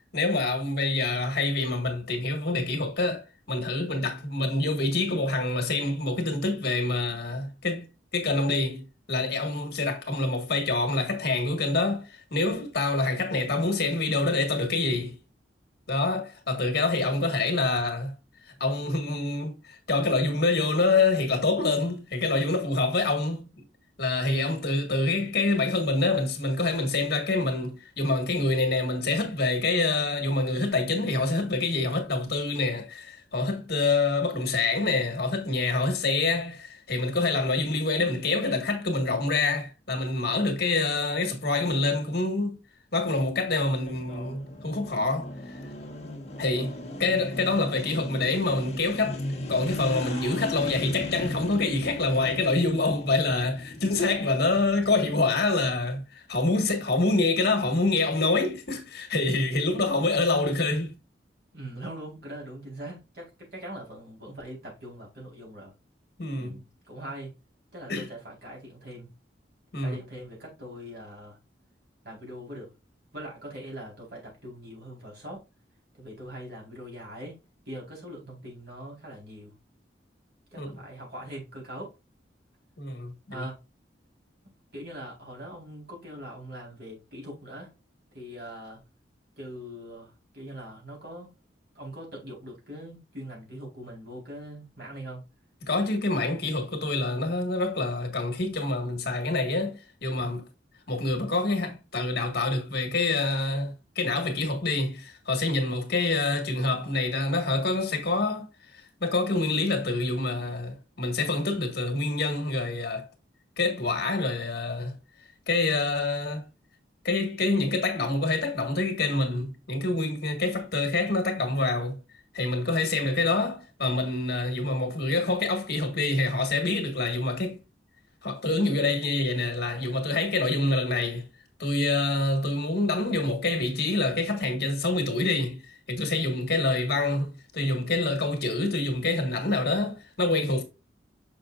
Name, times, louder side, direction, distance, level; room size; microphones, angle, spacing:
voice 1, 0.1-15.2 15.9-18.1 18.6-23.5 24.0-42.6 42.9-45.6 46.4-49.2 49.5-60.9 66.2-66.6 67.9-68.1 69.7-70.0 80.6-80.7 82.8-83.5 95.6-100.5 100.9-108.5 108.7-113.0 113.6-115.0 115.5-116.4 117.0-122.0 122.3-127.6 128.2-131.3 131.6-135.6 135.9-140.6, left 3 dB, 60° left, 1.7 m, -26 dB
sound 1, 43.9-55.2, left 1 dB, 35° left, 1.4 m, -37 dB
voice 2, 61.5-65.7 66.3-67.4 67.7-69.1 69.8-71.4 72.0-72.7 73.1-75.4 76.0-77.4 77.7-79.5 80.5-81.9 83.3-83.6 84.7-87.7 88.1-88.8 89.4-91.3 91.7-95.3, right 1 dB, 60° right, 4.2 m, -42 dB
6.5 x 6.2 x 2.5 m
head